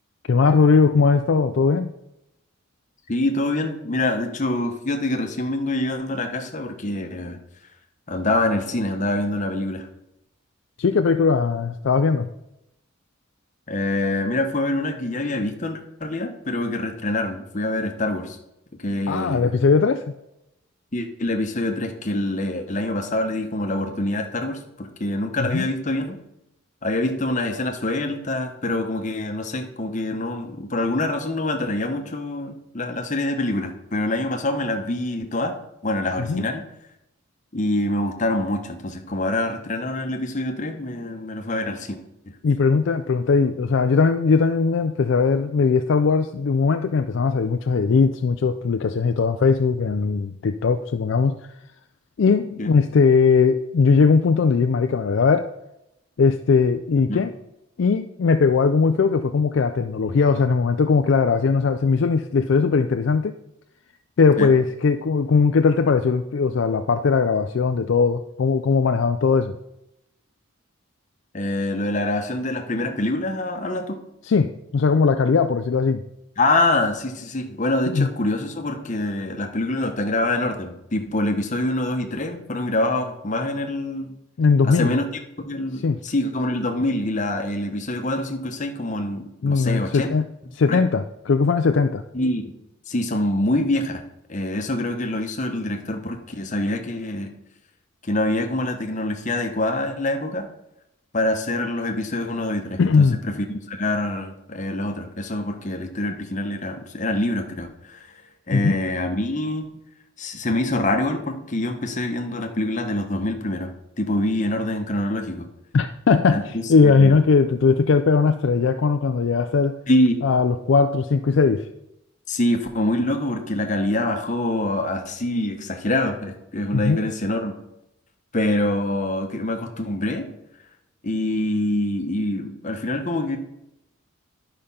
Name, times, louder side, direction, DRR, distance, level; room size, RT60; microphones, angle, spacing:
voice 1, 0.3-1.9 10.8-12.3 19.1-20.0 25.5-25.7 36.3-36.5 42.4-51.3 52.2-55.5 56.2-57.3 57.8-63.4 64.2-69.5 74.2-76.0 77.9-78.1 84.4-85.0 85.8-86.0 89.4-90.3 90.5-92.0 102.8-103.2 108.5-108.8 115.7-116.4 116.7-119.8 120.2-121.7 126.7-127.1, left 5 dB, 60° left, 8 dB, 0.4 m, -19 dB
voice 2, 3.1-7.4 8.1-9.9 13.7-18.4 18.8-19.6 20.9-26.2 26.8-35.6 35.8-36.7 37.5-42.0 42.3-42.4 52.6-52.7 57.1-57.2 64.4-64.5 71.3-74.0 76.4-84.1 84.6-85.0 85.4-90.1 90.4-90.8 92.1-92.5 92.9-94.0 94.3-97.3 98.0-100.5 101.1-108.1 108.5-109.6 110.2-115.5 116.3-116.4 116.8-117.2 119.9-120.2 122.3-127.5 128.3-130.2 131.0-133.4, left 1 dB, 35° left, 5 dB, 0.9 m, -25 dB
10.5 x 5.1 x 5.6 m, 0.85 s
head